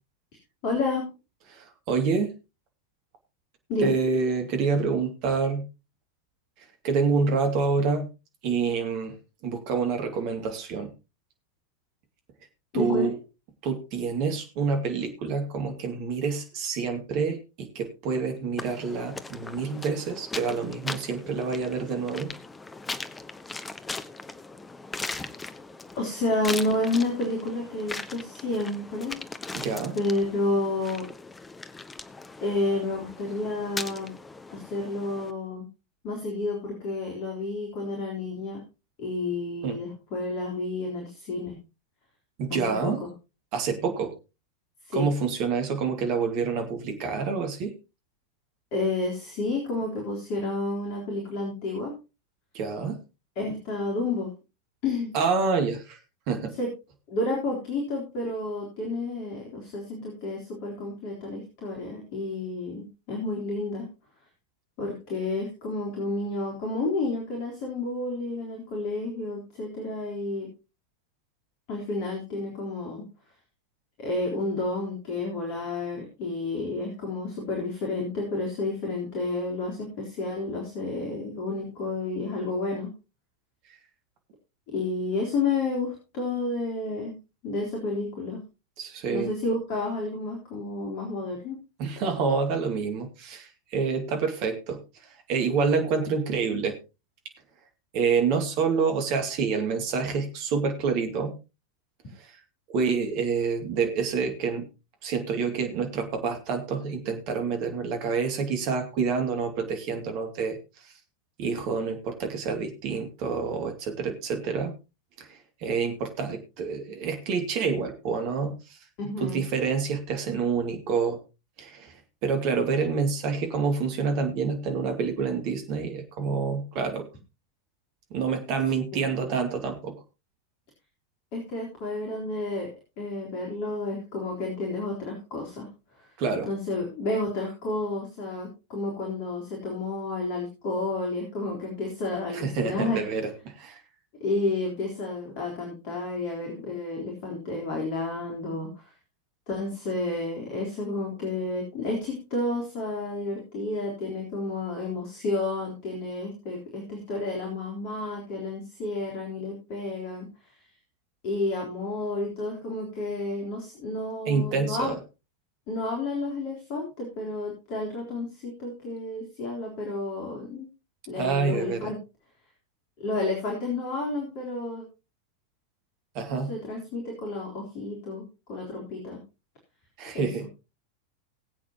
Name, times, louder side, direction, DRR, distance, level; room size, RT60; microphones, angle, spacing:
voice 1, 0.6-1.1 3.7-3.9 12.7-13.1 26.0-29.2 29.9-31.1 32.4-34.1 34.5-35.7 36.0-38.6 39.0-41.6 42.5-43.1 44.8-45.0 48.7-52.0 53.4-54.3 54.8-55.2 56.6-56.7 57.1-63.9 64.8-70.5 71.7-73.1 74.0-82.9 84.7-87.2 87.4-88.4 89.1-91.6 119.0-119.4 128.9-129.0 131.3-135.7 136.0-136.1 136.5-143.0 144.2-148.9 149.5-160.6 161.2-165.0 165.7-170.7 171.1-172.0 173.0-174.8 176.3-178.2 178.5-179.2 180.1-180.3, left 2 dB, 45° left, -1 dB, 3.8 m, -30 dB
voice 2, 1.5-2.3 3.8-5.7 6.8-8.1 8.4-9.1 9.4-10.9 12.7-13.1 13.6-22.3 29.5-30.0 39.6-39.8 42.4-43.0 43.5-44.1 44.9-47.7 52.5-53.0 55.1-56.0 56.3-56.5 88.8-89.3 91.8-94.8 95.3-96.8 97.9-101.3 102.7-104.7 105.0-110.6 111.4-114.7 115.2-115.3 115.6-118.8 119.2-121.2 121.6-121.9 122.2-127.1 128.1-129.9 136.2-136.5 142.3-143.8 164.3-165.0 171.1-171.9 176.1-176.5 180.0-180.4, right 5 dB, 45° right, 5 dB, 2.5 m, -27 dB
sound 1, 18.6-35.3, left 3 dB, 10° left, 0.9 m, -39 dB
20.0 x 8.4 x 2.9 m, 0.28 s
figure-of-eight pair, 90°, 0 cm